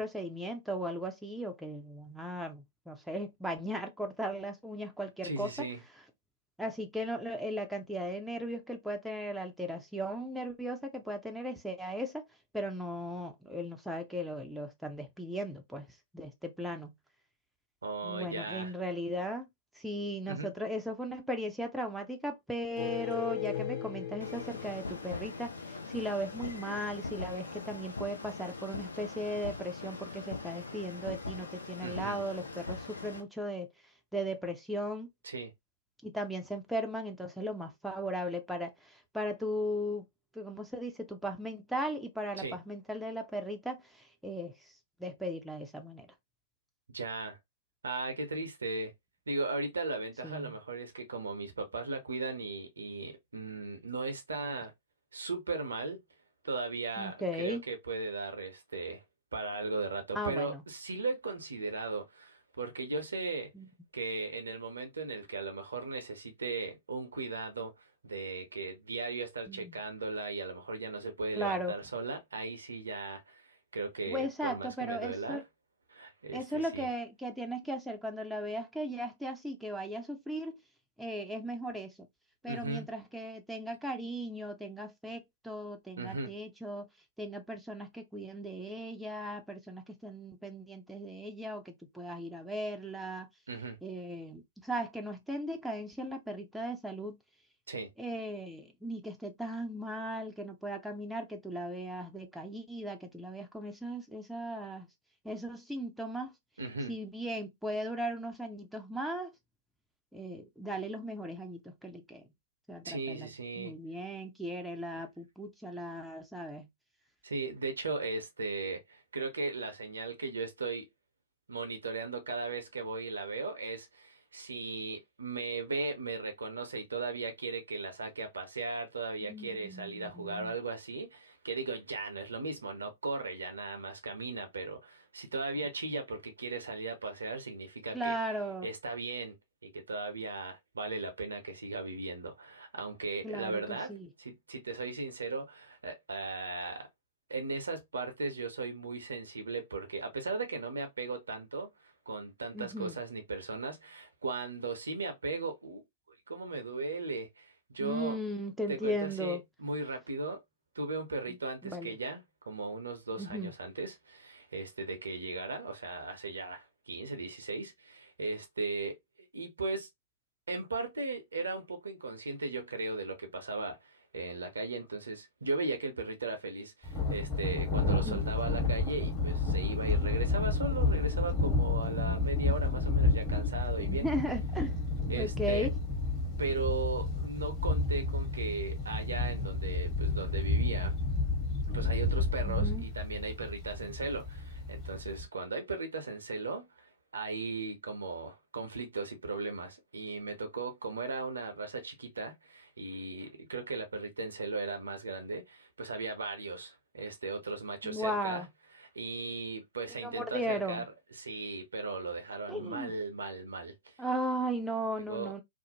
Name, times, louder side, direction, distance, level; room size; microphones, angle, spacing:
voice 1, 0.0-5.5 6.6-12.2 12.5-15.9 16.1-16.9 18.0-19.5 19.8-33.7 34.1-35.1 36.0-40.0 40.3-43.8 44.2-44.5 45.0-46.1 50.2-50.6 57.0-57.6 60.1-60.6 63.5-63.7 69.5-69.8 71.4-71.7 74.1-75.4 76.3-80.5 81.0-81.9 82.4-86.9 87.2-93.3 93.8-97.2 98.0-104.9 105.2-106.3 106.9-109.3 110.1-112.2 112.7-113.3 113.6-116.7 129.2-130.6 137.9-138.7 143.2-144.1 152.5-153.0 157.8-159.4 161.6-162.0 163.2-163.5 177.8-178.3 183.9-184.8 185.2-185.7 192.4-192.9 207.8-208.5 210.0-210.8 212.5-212.9 214.0-215.4, equal, ahead, 0.5 m, -37 dB
voice 2, 5.2-5.8 17.8-18.7 20.3-20.5 31.8-32.2 35.2-35.5 42.4-42.6 46.9-47.4 47.8-48.9 49.3-54.7 55.1-56.0 56.4-59.0 59.3-63.5 63.9-75.4 75.9-76.9 82.5-82.9 86.0-86.3 93.5-93.8 97.7-97.9 106.6-106.9 112.8-113.7 115.0-115.1 117.2-120.8 121.5-138.1 138.6-139.3 139.6-146.9 147.3-151.7 152.1-158.2 158.7-160.4 160.7-162.2 162.5-169.0 169.3-169.9 170.5-184.1 185.1-185.7 186.4-190.9 191.7-208.4 208.8-210.8 211.1-213.9 215.1-215.3, right 3 dB, 75° right, 0.6 m, -37 dB
sound 1, 22.8-25.8, left 9 dB, 55° left, 0.8 m, -38 dB
sound 2, 24.2-33.2, left 3 dB, 80° left, 0.5 m, -41 dB
Thunder, 176.8-195.2, left 3 dB, 20° left, 1.2 m, -31 dB
2.5 x 2.0 x 2.7 m
figure-of-eight pair, 110°, 0 cm